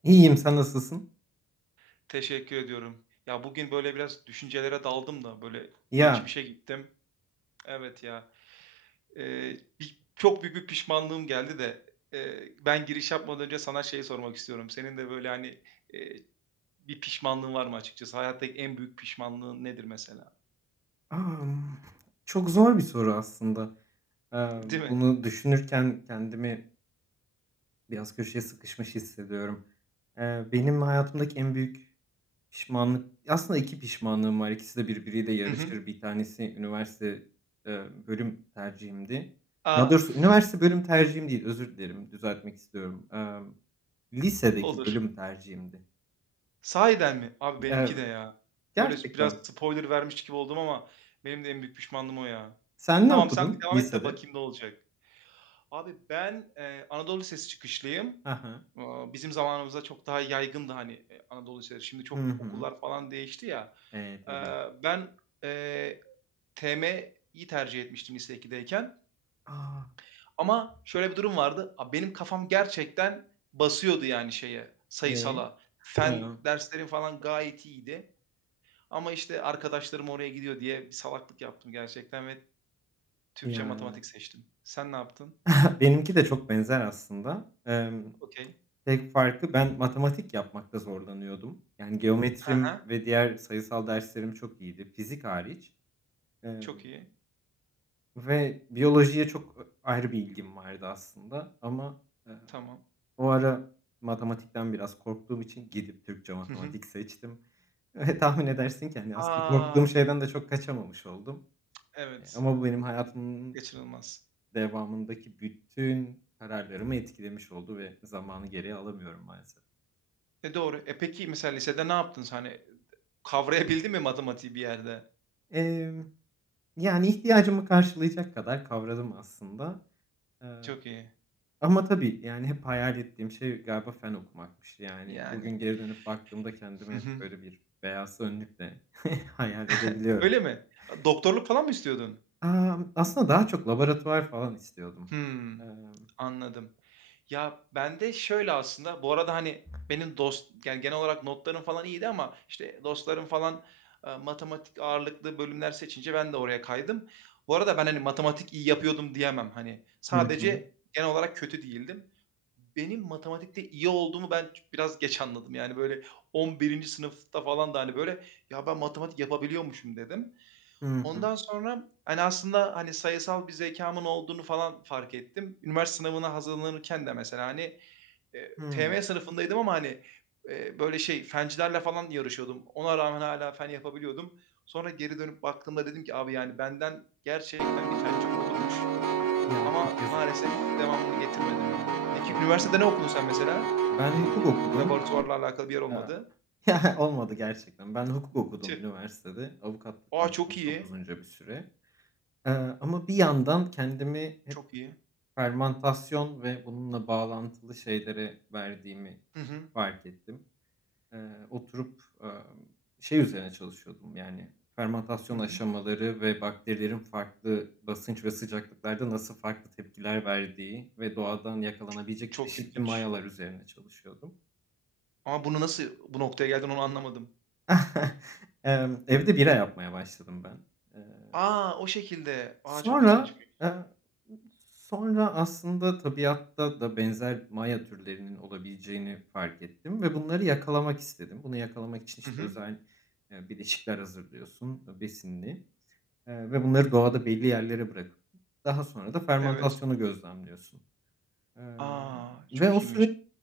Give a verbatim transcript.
İyiyim, sen nasılsın? Teşekkür ediyorum. Ya, bugün, böyle, biraz düşüncelere daldım da, böyle, Ya, geçmişe gittim. Evet ya. Eee, bir çok büyük bir pişmanlığım geldi de, eee, ben giriş yapmadan önce sana şeyi sormak istiyorum. Senin de, böyle, hani, eee, bir pişmanlığın var mı açıkçası? Hayattaki en büyük pişmanlığın nedir mesela? amm, çok zor bir soru aslında. Eee, Değil mi? Bunu düşünürken kendimi biraz köşeye sıkışmış hissediyorum. Eee, benim hayatımdaki en büyük pişmanlık aslında iki pişmanlığım var. İkisi de birbiriyle Hı hı. yarışır. Bir tanesi üniversite, eee, bölüm tercihimdi. Daha A! doğrusu üniversite bölüm tercihim değil, özür dilerim, düzeltmek istiyorum. Emm, lisedeki Olur. bölüm tercihimdi. Sahiden mi? Abi benimki de Evet, ya. Böyle biraz gerçekten. spoiler vermiş gibi oldum ama benim de en büyük pişmanlığım o ya. Sen ne Tamam, sen bir okudun devam et de lisede? bakayım ne olacak. Abi ben, eee, Anadolu Lisesi çıkışlıyım. Hı hı. Aaa, bizim zamanımızda çok daha yaygındı, hani, eee, Anadolu liseleri. Şimdi Hı çok hı. okullar falan değişti ya. Evet, tabii. Eee, ben, eee, T M'yi tercih etmiştim lise ikideyken A! ama şöyle bir durum vardı. A, benim kafam gerçekten basıyordu yani şeye, Ne? sayısala. Fen Hıı. derslerim falan gayet iyiydi ama, işte, arkadaşlarım oraya gidiyor diye bir salaklık yaptım gerçekten ve Türkçe, Ya, matematik seçtim. Sen ne yaptın? benimki de çok benzer aslında. Emm, Okay. tek farkı ben matematik yapmakta zorlanıyordum. Yani Hı geometrim hı. ve diğer sayısal derslerim çok iyiydi, fizik hariç. Çok Emm, iyi. ve biyolojiye çok ö ayrı bir ilgim vardı aslında ama, eee, Tamam. o ara matematikten biraz korktuğum için gidip Türkçe Hı hı. matematik seçtim ve tahmin edersin ki, hani, aslında korktuğum A! şeyden de çok kaçamamış oldum. Eee, Evet, ama bu benim hayatımın kaçınılmaz. devamındaki bütün kararlarımı etkilemiş oldu ve zamanı geriye alamıyorum maalesef. E, doğru. E, peki mesela lisede ne yaptın sen? Hani, kavrayabildin mi matematiği bir yerde? Emm, yani ihtiyacımı karşılayacak kadar kavradım aslında. Eee, Çok iyi. ama tabii, yani hep hayal ettiğim şey galiba fen okumakmış. Yani bugün Yani. geri dönüp baktığımda kendimi Hı hep hı. böyle bir beyaz önlükle hayal edebiliyorum. Öyle mi? A, doktorluk falan mı istiyordun? Amm, aslında daha çok laboratuvar falan istiyordum. Hımm, Emm anladım. Ya, bende şöyle aslında, bu arada, hani, benim dost yani, genel olarak notlarım falan iyiydi ama, işte, dostlarım falan, eee, matematik ağırlıklı bölümler seçince ben de oraya kaydım. Bu arada ben, hani, matematik iyi yapıyordum diyemem. Hani, Hı hı. sadece genel olarak kötü değildim. Benim matematikte iyi olduğumu ben ç biraz geç anladım. Yani, böyle on birinci sınıfta falan da, hani, böyle, "Ya, ben matematik yapabiliyormuşum." dedim. Hı hı. Ondan sonra, hani, aslında, hani, sayısal bir zekâmın olduğunu falan fark ettim. Üniversite sınavına hazırlanırken de mesela, hani, eee, T M Hımm. sınıfındaydım ama, hani, eee, böyle, şey, fencilerle falan yarışıyordum. Ona rağmen hâlâ fen yapabiliyordum. Sonra geri dönüp baktığımda dedim ki, "Abi, yani, benden gerçekten bir fenci olurmuş." Ya, çok Ama yazık. maalesef devamını getirmedim ya. Peki üniversitede ne okudun sen mesela? Ben hukuk Eee, okudum. laboratuvarla alakalı bir yer Eee, olmadı. ya, olmadı gerçekten. Ben hukuk okudum Tüh. üniversitede. Avukatlık A, çok yaptım çok iyi. uzunca bir süre. Eee, ama bir yandan kendimi hep Çok iyi. fermantasyon ve bununla bağlantılı şeylere verdiğimi Hı hı. fark ettim. Eee, oturup, emm, şey üzerine çalışıyordum, yani, Hı fermantasyon hı. aşamaları ve bakterilerin farklı basınç ve sıcaklıklarda nasıl farklı tepkiler verdiği ve doğadan yakalanabilecek Çok çeşitli ilginç. mayalar üzerine çalışıyordum. Ama bunu nasıl bu noktaya geldin onu anlamadım. Emm, evde bira yapmaya başladım ben. Eee, A! O şekilde. A, çok sonra, ilginçmiş. eee, sonra aslında tabiatta da benzer maya türlerinin olabileceğini fark ettim ve bunları yakalamak istedim. Bunu yakalamak için, Hı işte, hı. özel, eee, bileşikler hazırlıyorsun, eee, besinli, eee, ve bunları doğada belli yerlere bırakıp daha sonra da Evet. fermentasyonu gözlemliyorsun. Emm, A! ve o Çok süreç iyiymiş.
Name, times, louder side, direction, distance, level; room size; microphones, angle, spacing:
voice 1, 0.0-1.0 5.9-6.2 21.1-21.8 22.3-23.7 24.3-26.6 27.9-29.6 30.2-31.7 32.5-33.0 33.3-37.2 37.6-39.2 39.8-43.5 44.1-45.7 47.7-48.0 48.8-48.9 49.2-49.3 52.8-54.1 58.2-58.6 62.1-62.6 63.9-64.5 69.5-69.9 75.1-75.4 76.0-76.3 83.4-84.0 85.5-88.1 88.9-94.3 94.6-95.6 96.4-96.8 98.2-99.4 99.8-101.9 102.3-102.4 103.2-103.6 104.0-106.7 106.9-107.4 107.9-109.2 109.5-111.4 112.3-113.6 114.5-115.2 115.4-115.5 115.8-116.1 116.4-119.4 125.5-126.1 126.8-129.8 130.4-130.7 131.6-137.5 137.8-140.2 142.4-145.1 145.6-146.0 160.1-160.6 170.8-171.2 178.6-178.9 189.5-189.7 190.0-190.1 192.3-192.4 194.0-194.9 195.9-196.1 196.7-199.8 200.9-201.0 201.3-201.6 202.4-204.6 205.4-209.1 209.7-209.9 210.3-210.4 211.1-211.9 212.2-212.4 213.0-214.5 214.8-219.5 220.0-223.6 224.1-224.3 227.7-228.4 228.6-230.6 230.9-231.1 232.7-233.3 233.6-233.9 234.9-239.5 239.8-242.8 243.3-245.6 246.3-248.0 248.6-250.6 251.6-252.2 252.5-253.1, right 2 dB, 5° right, 1.0 m, -29 dB
voice 2, 2.1-2.9 3.3-5.7 6.0-6.4 6.7-6.9 7.6-8.2 8.5-8.8 9.2-9.9 10.2-11.8 12.1-16.2 16.9-20.2 24.6-24.9 35.4-35.7 39.6-39.9 44.6-45.0 46.6-48.3 48.8-52.5 53.1-53.8 54.3-54.7 55.3-58.1 58.8-62.2 62.5-63.7 64.3-65.1 65.4-66.1 66.6-67.1 67.3-68.9 70.0-73.2 73.5-75.5 75.8-78.0 78.9-82.4 83.4-85.3 88.3-88.5 92.4-92.8 96.6-97.0 102.5-102.8 106.5-106.7 109.1-109.8 111.9-112.4 113.5-114.2 120.4-122.6 123.2-125.0 130.6-131.1 135.1-135.5 135.9-136.0 136.9-137.2 139.7-139.9 140.2-140.6 140.9-142.1 145.1-145.6 146.2-149.6 149.9-153.8 154.0-159.8 160.0-160.6 160.9-162.0 162.8-164.5 164.7-170.3 171.0-178.1 178.3-180.2 180.4-184.3 184.7-187.0 187.3-188.9 189.6-192.0 192.2-193.7 194.0-194.3 194.7-196.2 198.6-198.8 200.1-200.9 204.5-204.9 209.3-209.7 215.3-215.6 222.3-223.0 225.3-227.3 231.3-232.9 242.2-242.5 249.4-249.7 251.8-253.1, right 13 dB, 85° right, 0.7 m, -32 dB
Piano, 187.6-195.2, right 8 dB, 50° right, 1.1 m, -29 dB
9.3 x 6.5 x 3.0 m
supercardioid pair, 50°, 41 cm